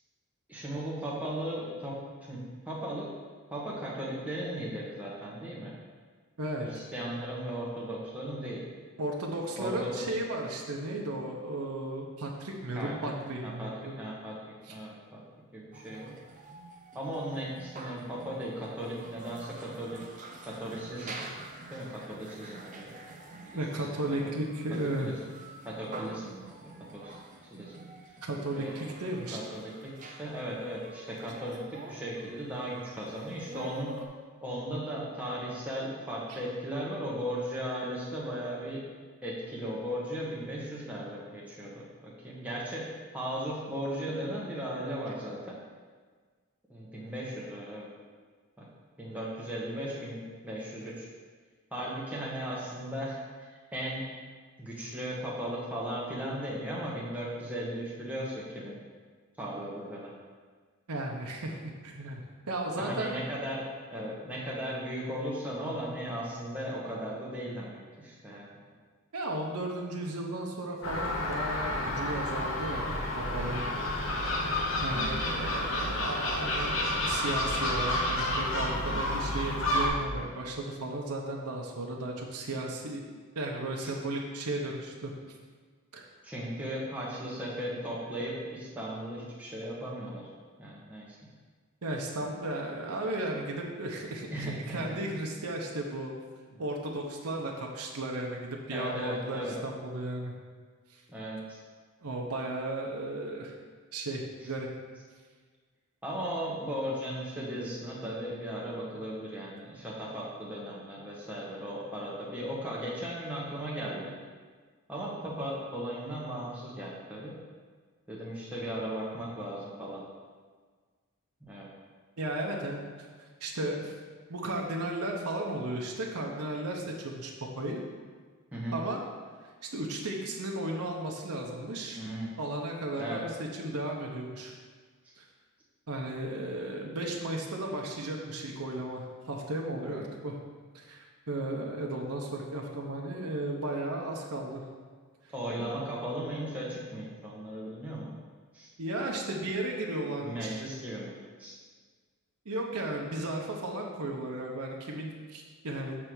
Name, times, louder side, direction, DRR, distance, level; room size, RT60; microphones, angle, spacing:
voice 1, 0.5-2.0 2.3-2.4 2.6-3.1 3.5-5.7 6.6-8.6 9.6-10.0 12.7-13.7 14.0-14.3 14.7-15.2 15.5-16.1 16.9-20.0 20.5-21.3 21.7-23.0 23.3-23.5 23.8-23.9 25.0-25.3 25.6-27.2 27.5-27.8 28.6-28.9 29.3-33.9 34.4-38.8 39.2-42.9 43.1-45.5 46.7-47.9 48.6-48.7 49.0-51.1 51.7-53.2 53.7-54.0 54.6-58.8 59.4-60.1 62.8-63.6 63.9-68.6 74.9-75.2 78.8-79.0 83.8-83.9 86.2-90.3 90.6-91.2 94.3-94.8 96.5-96.6 98.7-99.5 101.1-101.6 106.0-114.1 114.9-117.4 118.1-120.0 121.4-121.7 128.5-128.8 131.9-132.3 133.0-133.2 135.0-135.1 140.0-140.1 145.3-148.1 148.5-148.7 150.2-151.1 151.4-151.6, equal, 5° right, -6 dB, 1.3 m, -37 dB
voice 2, 9.0-13.9 14.6-14.7 23.5-25.1 28.2-29.4 36.3-36.4 60.9-63.2 69.1-73.6 74.3-74.5 74.8-83.0 83.3-85.1 85.9-86.0 91.8-96.1 96.6-100.3 100.9-101.0 102.0-103.5 103.9-104.7 122.2-123.1 123.4-123.9 124.3-127.8 128.7-129.0 129.6-132.0 132.4-134.5 135.2-135.3 135.9-140.4 140.7-144.7 145.6-145.7 148.8-150.7 152.4-156.0, right 1 dB, 85° right, 0 dB, 0.9 m, -35 dB
sound 1, 15.7-34.1, right 2 dB, 35° right, 0.6 m, -47 dB
Gull seagull, 70.8-79.9, left 1 dB, 60° left, 1.0 m, -30 dB
7.3 x 3.4 x 6.2 m, 1.5 s
head